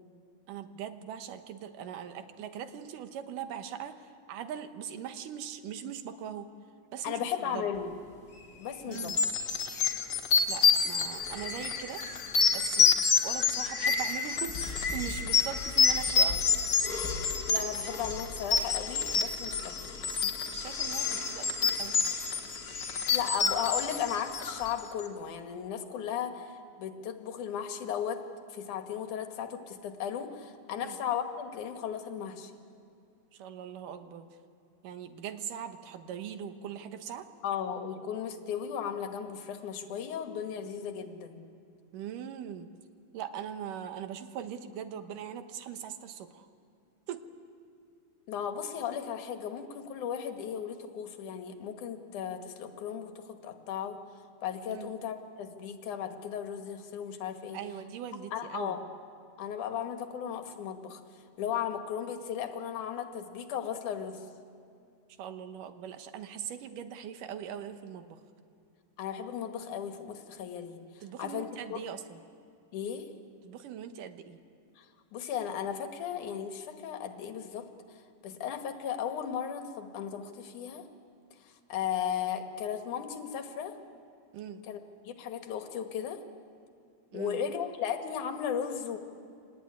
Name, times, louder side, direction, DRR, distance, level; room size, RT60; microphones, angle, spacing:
voice 1, 0.5-6.5 6.9-7.7 8.9-9.2 10.5-12.0 12.5-12.9 13.2-16.4 20.5-22.0 30.8-30.9 33.3-34.3 34.8-37.3 41.9-42.7 43.1-46.5 47.1-47.2 54.7-54.9 57.5-58.8 65.2-68.2 71.0-72.2 73.4-74.4 84.3-84.6 87.1-87.4, right 9 dB, 85° right, 8 dB, 2.8 m, -41 dB
voice 2, 7.0-7.9 8.6-9.1 17.5-19.9 23.1-28.2 28.5-32.5 37.4-41.4 48.3-54.0 54.4-57.6 58.1-58.8 59.4-61.0 61.4-64.3 69.0-71.8 72.7-73.1 74.8-74.9 75.1-80.8 81.4-83.8 84.6-86.2 87.1-89.0, left 8 dB, 75° left, 6 dB, 2.9 m, -36 dB
scary wind, 7.7-24.7, left 4 dB, 35° left, 1.9 m, -39 dB
sound 1, 9.0-24.8, left 5 dB, 50° left, 1.4 m, -28 dB
26.0 x 18.5 x 9.6 m, 2.4 s
omnidirectional pair, 3.6 m